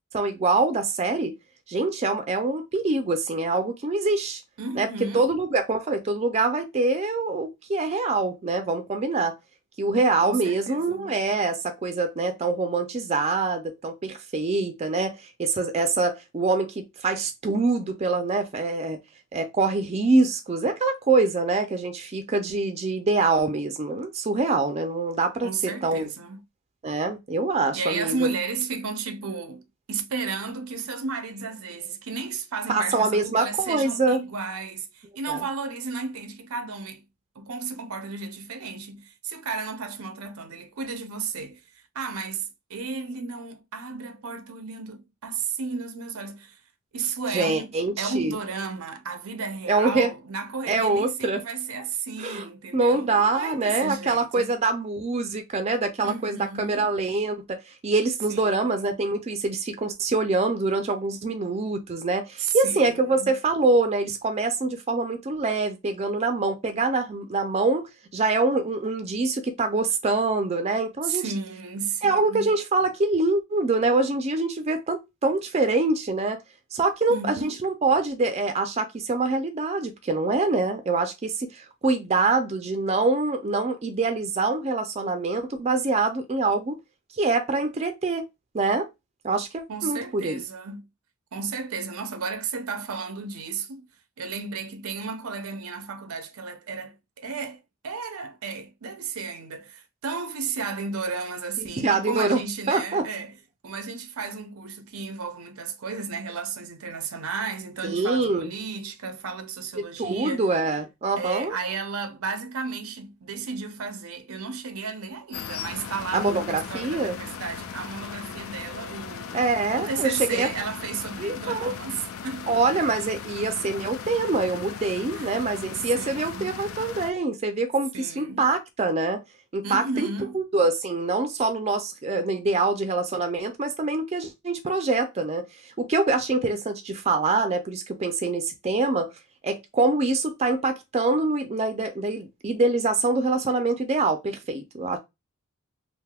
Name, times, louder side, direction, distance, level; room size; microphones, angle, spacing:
voice 1, 0.1-1.3 1.7-4.4 4.7-4.9 5.1-9.3 9.8-19.0 19.3-26.1 26.8-28.3 32.7-34.2 35.3-35.4 47.3-48.4 49.7-50.1 50.7-51.4 52.2-52.4 52.7-71.2 72.0-76.4 76.7-86.8 87.2-88.2 88.5-88.9 89.2-90.4 101.8-102.4 102.7-103.1 107.8-108.5 110.0-111.5 116.1-117.2 119.3-120.5 121.2-121.7 122.5-129.2 129.5-135.5 135.8-139.1 139.4-145.0, right 3 dB, 30° right, 0.4 m, -25 dB
voice 2, 4.6-5.3 10.3-11.2 25.4-26.4 27.7-37.1 37.4-46.6 46.9-47.7 48.0-54.5 56.0-56.9 58.3-59.0 62.4-63.4 71.0-72.5 77.1-77.6 89.7-90.9 91.3-93.9 94.2-103.3 103.6-110.5 111.2-119.4 119.8-122.6 125.1-125.5 126.0-126.6 127.9-128.4 129.6-130.4, right 5 dB, 90° right, 0.6 m, -33 dB
sound 1, 115.3-127.1, left 7 dB, 70° left, 0.4 m, -38 dB
3.3 x 2.6 x 2.2 m
head